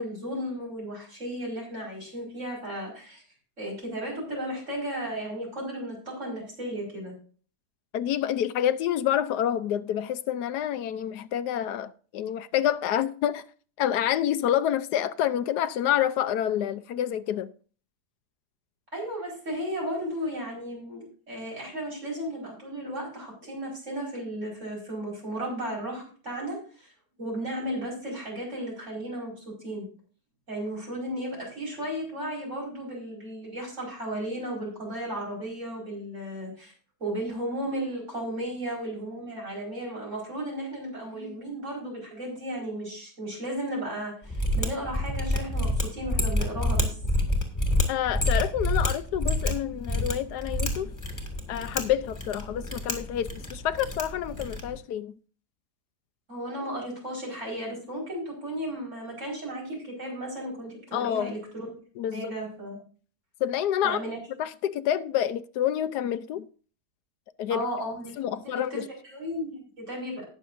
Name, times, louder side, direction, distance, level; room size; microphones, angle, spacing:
voice 1, 0.0-3.2 3.6-7.1 18.9-26.9 27.2-29.3 29.6-29.9 30.5-36.7 37.0-47.0 56.3-61.8 62.1-62.8 63.8-64.2 67.5-68.2 68.4-68.8 69.0-70.2, right 1 dB, 45° right, 5.3 m, -34 dB
voice 2, 7.9-13.4 13.8-17.5 47.9-50.9 51.5-55.1 60.9-61.3 62.0-62.3 63.4-64.0 64.4-66.5 67.4-67.7 68.2-68.8, left 10 dB, 85° left, 1.2 m, -28 dB
Mechanisms, 44.3-54.8, left 1 dB, 10° left, 2.1 m, -28 dB
19.5 x 6.8 x 2.6 m
omnidirectional pair, 1.7 m